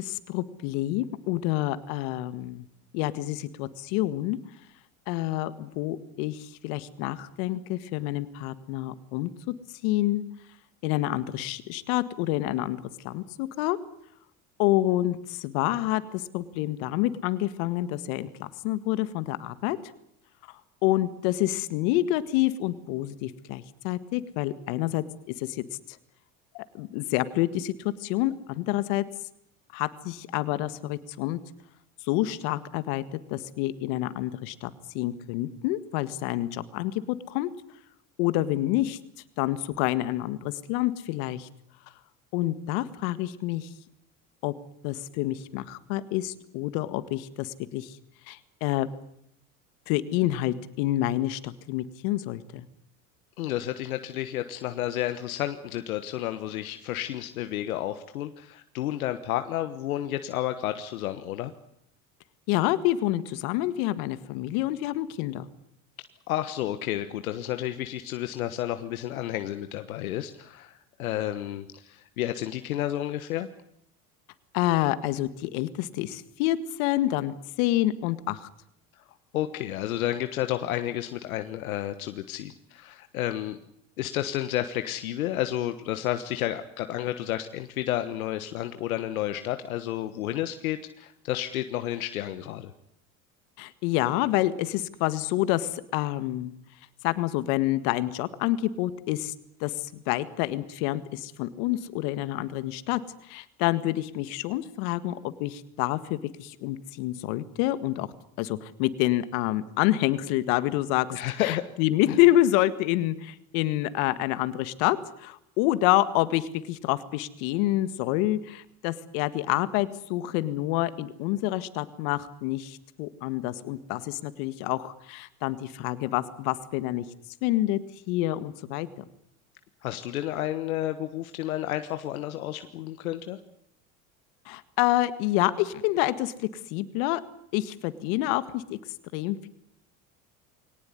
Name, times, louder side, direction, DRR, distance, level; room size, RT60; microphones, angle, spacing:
voice 1, 0.0-2.7 2.9-4.4 5.1-9.3 9.8-10.2 10.8-13.8 14.6-19.8 20.8-25.6 26.5-29.0 29.7-31.4 32.1-37.0 37.3-37.5 38.2-39.0 39.4-41.5 42.3-43.7 44.4-44.5 44.8-48.0 48.3-48.9 49.9-52.7 62.5-65.5 74.5-78.5 93.6-96.5 97.0-99.3 99.6-103.0 103.3-108.1 108.4-111.1 111.4-127.0 127.4-127.8 128.1-129.1 134.5-137.2 137.5-138.8 139.1-139.5, left 15 dB, 70° left, 14 dB, 1.9 m, -28 dB
voice 2, 53.4-61.5 66.3-73.5 79.3-83.6 84.0-92.7 111.1-111.6 129.8-133.4, left 13 dB, 90° left, 9 dB, 1.4 m, -31 dB
22.5 x 18.5 x 9.8 m, 0.74 s
hypercardioid pair, 85°, 41 cm